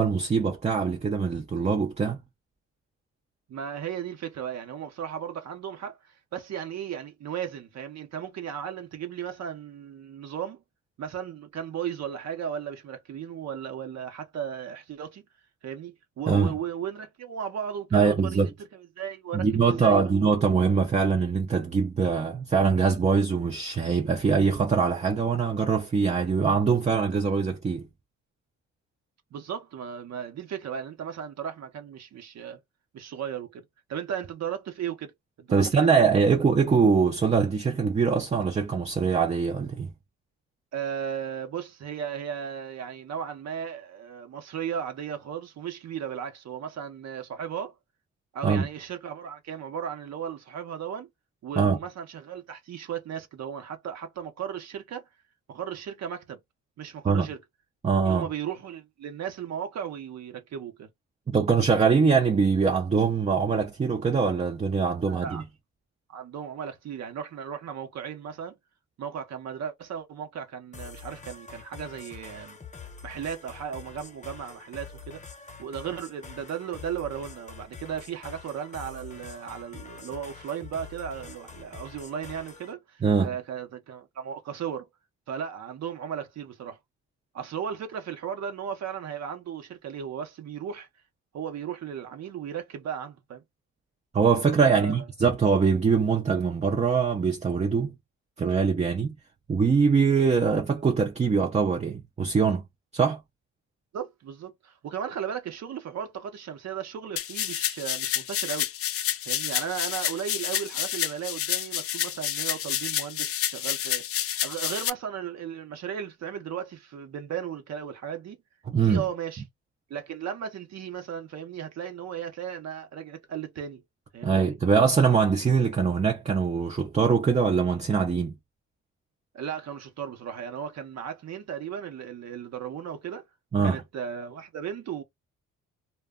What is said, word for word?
المصيبة بتاع قبل كده من الطلاب وبتاع. ما هي دي الفكره بقى، يعني هم بصراحه برضك عندهم حق. بس يعني ايه، يعني نوازن، فاهمني؟ انت ممكن يا معلم تجيب لي مثلا نظام مثلا كان بايظ ولا حاجه، ولا مش مركبينه، ولا ولا حتى احتياطي، فاهمني؟ و- اه، و- و- ونركبه مع بعض وكده، ايوه وتوريني بالظبط. بتركب ازاي دي واركب نقطة ازاي. دي نقطة مهمة فعلا، ان انت تجيب آه، فعلا جهاز بايظ ومش هيبقى فيه اي خطر على حاجة، وانا اجرب فيه عادي، ويبقى عندهم فعلا اجهزة بايظة كتير. بالظبط، ما, ما دي الفكره بقى، ان انت مثلا انت رايح مكان مش مش مش صغير وكده. طب انت انت اتدربت في ايه وكده؟ طب اتدربت استنى، هي هي ايكو ايكو سولار دي شركة كبيرة اصلا ولا شركة مصرية عادية ولا ايه؟ آه بص، هي هي يعني نوعا ما آه، مصرية عادية خالص، ومش كبيرة بالعكس. هو مثلا صاحبها، او اه، يعني الشركة عبارة عن كام، عبارة عن اللي هو صاحبها دون، و- اه، ومثلا شغال تحتيه شوية ناس كده هون. حتى حتى مقر الشركة، مقر الشركة مكتب، مش مقر اه، شركة. يعني هما اه. بيروحوا لل- للناس المواقع وي- ويركبوا كده. طب كانوا شغالين يعني بي بي عندهم عملاء كتير وكده، ولا الدنيا عندهم لا لا، هادية؟ عندهم عملاء كتير. يعني رحنا رحنا موقعين مثلا، موقع كان مدرسة، وموقع كان مش عارف، كان كان حاجة زي محلات او حاجة، او مجمع مجمع محلات وكده. وده غير ده ده اللي ده اللي وراه لنا. وبعد كده في حاجات وراه لنا على ال على ال- اللي هو اوف لاين بقى كده، على ال- قصدي اونلاين يعني وكده. ك- اه، ك- ك- كمو- كصور. فلا، عندهم عملاء كتير بصراحة. اصل هو الفكرة في الحوار ده ان هو فعلا هيبقى عنده شركة ليه، هو بس بيروح، هو بيروح للعميل ويركب بقى عنده، فاهم؟ هو الفكرة ف يعني إيه بالظبط، هو بيجيب المنتج من بره بيستورده في الغالب يعني، وبيفكوا تركيب يعتبر يعني وصيانة، صح؟ بالظبط بالظبط. وكمان خلي بالك، الشغل في حوار الطاقات الشمسيه ده الشغل فيه مش مش منتشر قوي، فاهمني؟ يعني انا انا قليل قوي الحاجات اللي بلاقي قدامي مكتوب مثلا ان هي طالبين مهندس شغال في، غ- غير مثلا ال- المشاريع اللي بتتعمل دلوقتي في بنبان والكلا- والحاجات دي. دي امم اه ماشي. لكن لما تنتهي مثلا، فاهمني، هتلاقي ان هو ايه، هتلاقي انها رجعت قلت تاني، فاهمني؟ أي، طب هي أصلا المهندسين اللي كانوا هناك كانوا شطار وكده ولا مهندسين عاديين؟ لا كانوا شطار بصراحه. يعني هو كان معاه اتنين تقريبا اللي, اللي اللي دربونا وكده. اه، كانت آه، واحده بنت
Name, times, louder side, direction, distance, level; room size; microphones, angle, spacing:
voice 1, 0.0-2.2 16.3-16.5 17.9-18.5 19.3-27.9 35.5-39.9 48.4-48.6 51.6-51.8 57.0-57.3 57.8-58.3 61.3-65.4 83.0-83.3 94.1-97.9 98.4-99.1 99.5-102.6 102.9-103.2 118.7-119.0 124.2-128.3 133.5-133.8, right 5 dB, 25° right, 0.6 m, -23 dB
voice 2, 3.5-10.6 11.0-15.2 15.6-20.0 29.3-32.6 32.9-33.6 33.9-35.1 35.4-35.9 36.3-36.4 40.7-47.7 48.3-51.1 51.4-55.0 55.5-56.4 56.8-57.4 58.0-60.9 65.1-65.4 66.1-68.5 69.0-72.6 73.0-75.2 75.6-84.9 85.3-86.8 87.3-90.9 91.3-93.4 94.7-95.1 103.9-108.7 109.2-118.4 118.8-119.4 119.9-123.8 124.1-124.4 129.3-133.2 133.6-135.0, right 8 dB, 60° right, 0.8 m, -35 dB
sound 1, 70.7-82.7, left 5 dB, 25° left, 0.9 m, -45 dB
sound 2, 107.2-114.9, left 11 dB, 50° left, 0.4 m, -29 dB
2.2 x 2.1 x 3.6 m
cardioid pair, 90°, 30 cm